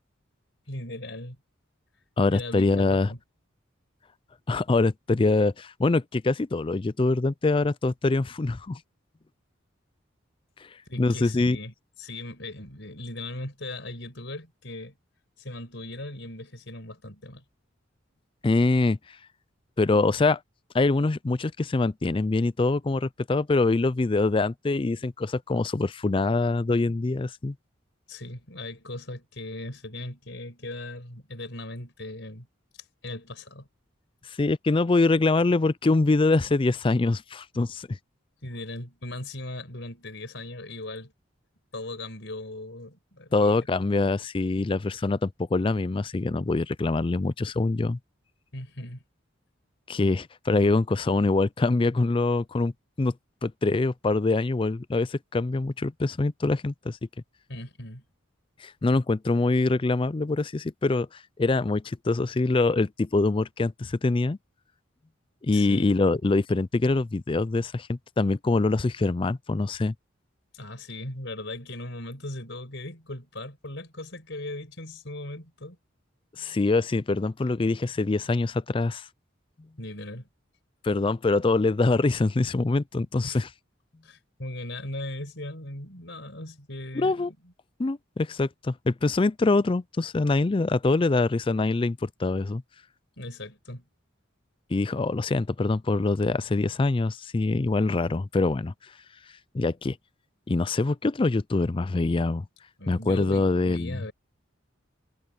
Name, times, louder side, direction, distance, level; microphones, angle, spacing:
voice 1, 0.7-1.4 2.3-3.2 10.9-14.9 15.4-17.4 28.1-32.5 33.0-33.7 38.4-41.1 41.7-43.7 48.5-49.0 57.5-58.0 65.5-65.8 70.5-75.8 79.8-80.3 83.2-83.5 84.0-87.5 93.2-93.8 102.8-104.1, left 1 dB, 65° left, 5.5 m, -38 dB
voice 2, 2.2-3.1 4.5-8.8 11.0-11.6 18.4-19.0 19.8-20.4 20.7-27.5 34.4-38.0 43.3-48.0 49.9-52.7 53.0-53.1 53.4-57.0 58.6-61.1 61.4-64.4 65.4-69.9 76.4-79.1 80.8-83.5 87.0-87.3 87.8-92.6 94.7-98.7 99.5-100.0 100.5-102.4 102.9-104.0, left 3 dB, 25° left, 0.4 m, -24 dB
head